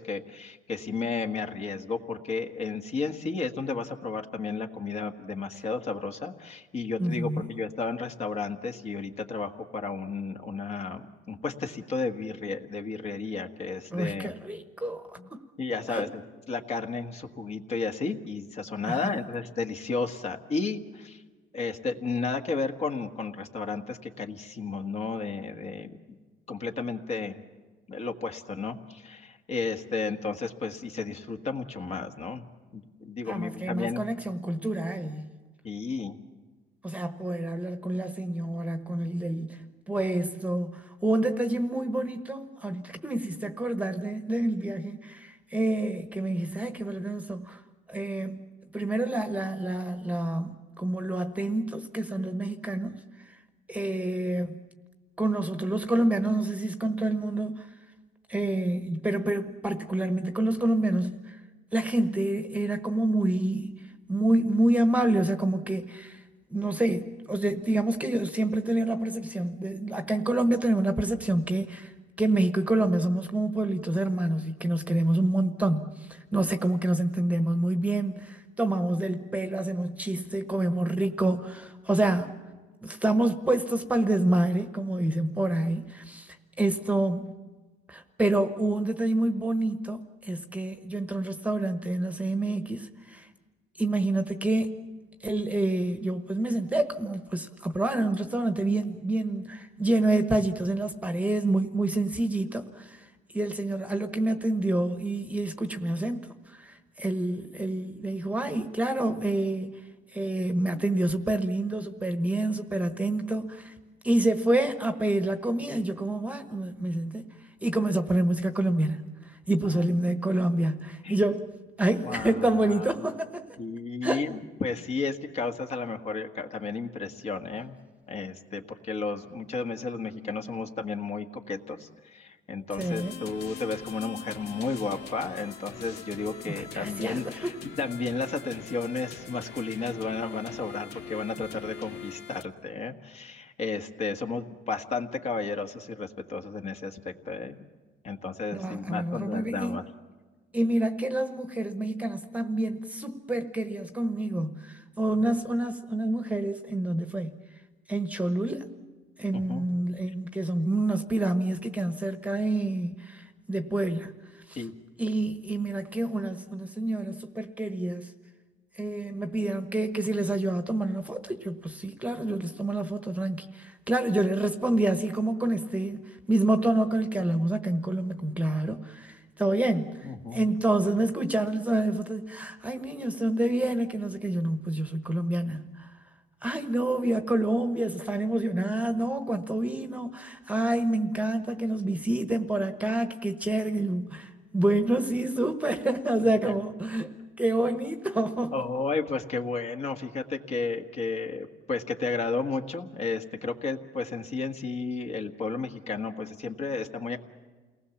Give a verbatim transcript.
que que sí me me arriesgo, porque en sí en sí es donde vas a probar también la comida demasiado sabrosa. Y yo te digo, Ujú. porque yo estaba en restaurantes y ahorita trabajo para un una un puestecito de birria de birrería, que es Uy, qué de rico. y ya sabes, es la carne en su juguito y así, y sazonada, Ajá. entonces deliciosa. Y, este, nada que ver con con restaurantes que carísimos, ¿no? De de completamente lo opuesto, ¿no? Este, entonces, pues, y se disfruta mucho más, ¿no? Digo, mi Además que hay más también conexión cultural. sí. O sea, poder hablar con la señora, con el del puesto. Hubo un detalle muy bonito, ahorita que me hiciste acordar de, del viaje, eh, que me dijiste, ay, qué fue lo que me gustó. Eh, primero, la, la, la, la- como lo atentos que son los mexicanos. eh, con nosotros los colombianos, no sé si es con todo el mundo, eh, pero, pero particularmente con los colombianos, la gente era como muy, muy, muy amable, o sea, como que no sé, o sea, digamos que yo siempre he tenido la percepción, de- acá en Colombia tenemos la percepción que, que México y Colombia somos como pueblitos hermanos y que nos queremos un montón. No sé, como que nos entendemos muy bien, tomamos del pelo, hacemos chiste, comemos rico, o sea, estamos puestos para el desmadre, como dicen por ahí. Esto, pero hubo un detalle muy bonito, es que yo entré a un restaurante en la C M X. Imagínate que el, eh, yo pues me senté como pues a probar en un restaurante bien, bien lleno de detallitos en las paredes, muy, muy sencillito. Y el señor a lo que me atendió y, y escuchó mi acento. Él, él me dijo, ay, claro, eh, eh, me atendió súper lindo, súper bien, súper atento. Y se fue a pedir la comida. Y yo como, bueno, me, me senté. Y comenzó a poner música colombiana. Y puso el himno de Colombia. Y yo, ay, tan bonito. Guau. Y, pues sí, es que causas a lo mejor, eh, ca también impresión, ¿eh? Este, porque los muchas veces los mexicanos somos también muy coquetos. Sí, Entonces, tú te ves como una mujer muy guapa, entonces yo digo que gracias. también también las atenciones masculinas van a van a sobrar porque van a tratar de conquistarte, ¿eh? Este, somos bastante caballerosos y respetuosos en ese aspecto, ¿eh? Entonces, No, sí, a mí más me con fue muy las bien. damas. Y, y mira que las mujeres mexicanas también súper queridas conmigo. O unas, unas, unas mujeres, ¿en dónde fue? En Cholula, Ujú. en, en- que son unas pirámides que quedan cerca de, de Puebla. Sí. Y, y mira que unas, unas señoras súper queridas eh, me pidieron que, que si les ayudaba a tomar una foto. Y yo, pues sí, claro, yo les tomo la foto, tranqui. Claro, yo les respondí así como con este mismo tono con el que hablamos acá en Colombia, con claro, todo bien. Ujú. Entonces me escucharon, les tomé fotos. Ay, niño, ¿usted dónde viene? Que no sé qué. Yo, no, pues yo soy colombiana. Ay, no, viva Colombia, se están emocionadas, ¿no? ¿Cuánto vino? Ay, me encanta que nos visiten por acá, que qué chévere. Y yo, bueno, sí, súper. O sea, como, qué bonito. Ay, pues qué bueno, fíjate que que, pues, que te agradó mucho, este, creo que, pues, en sí en sí el pueblo mexicano, pues, siempre está muy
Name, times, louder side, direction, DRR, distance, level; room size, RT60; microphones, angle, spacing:
voice 1, 0.0-14.3 15.2-15.3 15.6-16.2 16.5-21.2 21.5-25.9 26.5-27.4 27.9-32.4 32.7-34.0 35.6-36.2 121.0-121.2 122.0-122.9 123.6-127.7 128.1-147.6 148.0-149.8 159.3-159.6 164.6-164.7 180.0-180.4 196.4-196.5 198.5-207.2, left 4 dB, 40° left, 5 dB, 1.6 m, -33 dB
voice 2, 7.0-7.5 13.9-15.0 15.3-15.4 15.9-16.1 18.9-19.2 33.3-35.3 36.8-47.6 47.9-53.0 53.7-54.6 55.2-57.7 58.3-61.4 61.7-63.8 64.1-66.2 66.5-71.9 72.2-82.3 82.8-87.3 87.9-93.3 93.8-94.8 95.2-109.8 110.1-113.7 114.0-117.3 117.6-121.5 121.8-123.4 124.0-124.2 132.8-133.2 136.4-137.7 148.5-149.8 150.5-157.4 157.9-158.7 159.2-164.6 165.0-168.1 168.8-185.9 186.4-198.6, right 1 dB, 10° right, 8 dB, 1.3 m, -28 dB
sound 1, 132.8-142.4, left 6 dB, 75° left, 2.2 m, -43 dB
29.0 x 19.5 x 7.2 m, 1.3 s
cardioid pair, 155°, 17 cm